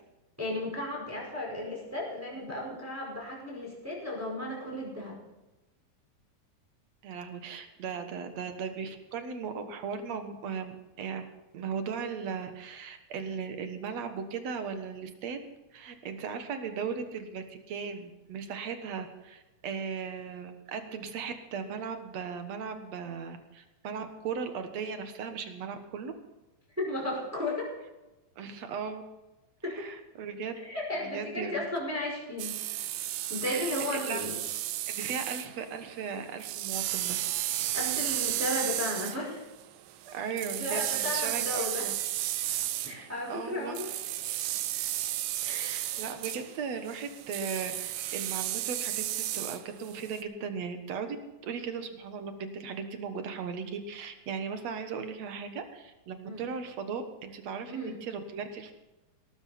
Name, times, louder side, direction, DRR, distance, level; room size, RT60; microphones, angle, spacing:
voice 1, 0.4-5.2 26.8-27.7 29.6-29.8 30.6-32.8 33.3-34.4 37.7-39.4 40.6-41.8 42.8-43.9 45.4-45.8 56.2-56.4 57.7-57.9, left 1 dB, 5° right, -3 dB, 4.9 m, -34 dB
voice 2, 7.0-11.2 11.5-26.1 28.4-29.0 29.8-30.6 31.0-31.6 33.5-33.7 33.9-34.2 34.9-37.4 40.1-42.0 42.8-43.8 45.5-51.2 51.4-58.7, right 6 dB, 60° right, 7 dB, 2.2 m, -37 dB
sound 1, 32.4-35.5 35.8-35.9 36.1-43.0 43.7-50.2, right 13 dB, 75° right, 2.2 m, -33 dB
18.5 x 13.0 x 4.3 m, 1.0 s
omnidirectional pair, 4.0 m